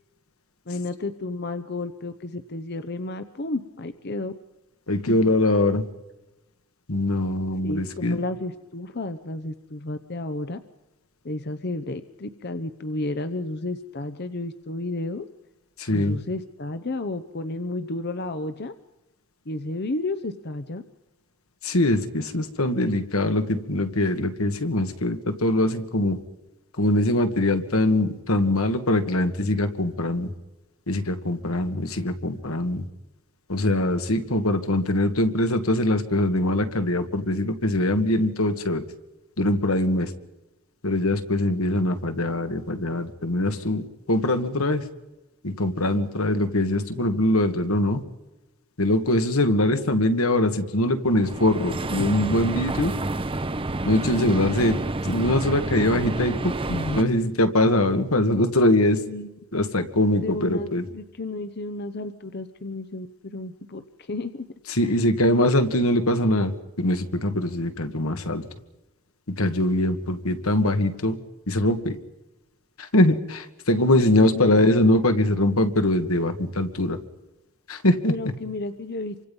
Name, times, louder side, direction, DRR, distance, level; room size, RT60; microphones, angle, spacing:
voice 1, 0.7-4.3 7.6-10.6 11.2-15.3 15.9-18.7 19.5-20.8 59.1-59.3 60.2-64.5 64.9-65.0 74.2-74.6 78.1-79.1, left 2 dB, 50° left, 10 dB, 0.9 m, -32 dB
voice 2, 4.9-5.9 6.9-8.2 15.8-16.2 21.6-26.2 26.8-30.3 30.9-32.8 33.5-38.8 39.4-40.1 40.8-44.8 45.4-48.0 48.8-52.9 53.8-54.8 55.0-59.0 59.5-60.9 64.7-68.5 69.4-71.2 71.5-72.0 72.8-77.0 77.7-78.1, left 1 dB, 80° left, 7 dB, 1.9 m, -22 dB
sound 1, 51.1-57.0, right 2 dB, 25° right, 0.8 m, -29 dB
28.0 x 25.0 x 5.5 m, 1.0 s
head